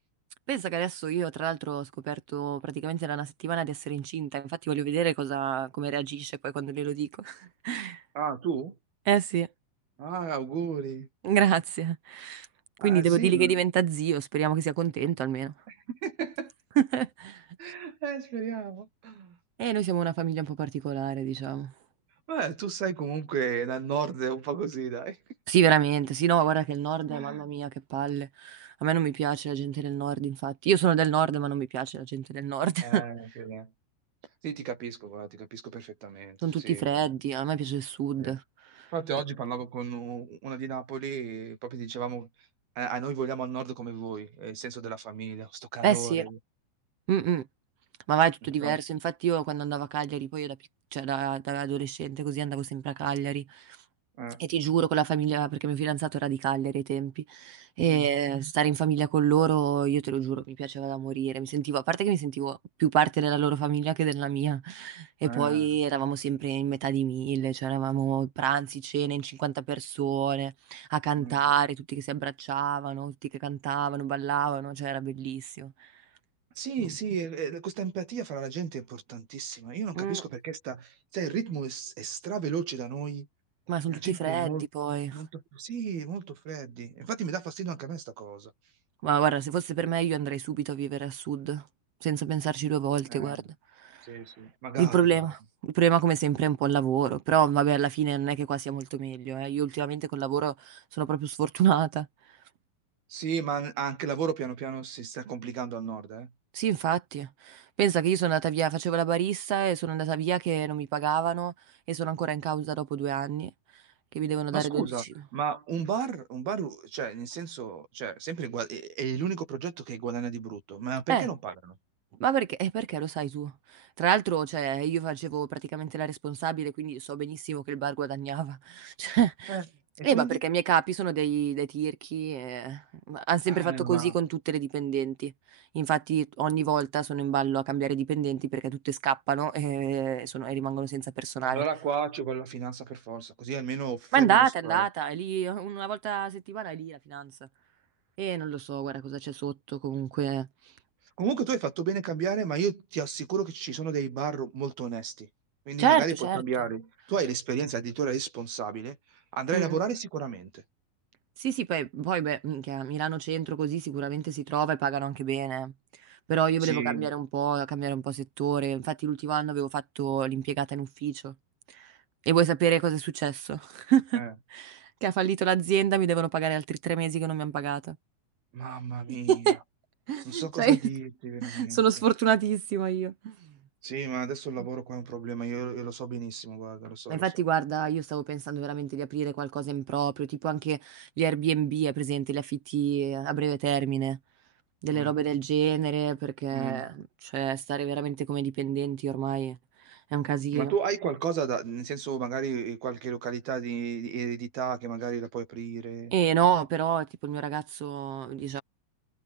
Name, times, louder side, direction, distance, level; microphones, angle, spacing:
voice 1, 0.5-8.0 9.1-9.5 11.2-12.5 12.8-15.5 16.8-17.4 19.6-21.7 25.5-33.0 36.4-38.4 38.8-38.9 45.8-46.3 47.1-47.5 48.1-50.6 50.9-53.8 54.4-75.9 80.0-80.2 83.7-85.2 89.0-91.6 92.0-93.4 93.8-94.0 94.8-102.1 106.5-111.5 111.9-113.5 114.1-115.1 121.1-121.3 122.2-129.6 130.0-132.8 133.1-135.3 135.7-141.6 144.1-147.3 148.2-150.5 155.8-156.4 159.5-159.8 161.4-165.7 166.3-171.3 171.8-171.9 172.3-174.2 174.5-178.0 179.1-179.6 180.1-180.8 181.4-183.5 184.6-184.7 187.1-194.2 194.8-199.6 199.9-200.7 206.1-208.6, right 10 dB, 60° right, 1.7 m, -28 dB
voice 2, 8.2-8.8 10.0-11.1 12.8-13.5 15.7-16.5 17.6-19.4 22.3-25.2 27.1-27.5 32.8-33.7 34.4-37.0 38.2-38.4 38.9-42.3 42.8-46.4 48.6-48.8 54.2-54.4 57.8-58.1 65.2-65.7 71.2-71.4 76.6-83.3 83.9-84.7 85.1-88.5 93.1-93.4 94.0-95.2 103.1-106.3 114.5-115.0 115.3-121.5 129.5-129.6 130.0-130.4 133.5-134.1 141.4-144.9 151.2-155.3 155.7-159.0 159.3-160.6 166.6-167.1 174.2-174.3 178.5-179.5 180.3-181.8 183.8-187.2 194.9-195.1 196.5-196.9 200.5-206.1, right 7 dB, 80° right, 5.4 m, -33 dB
omnidirectional pair, 4.3 m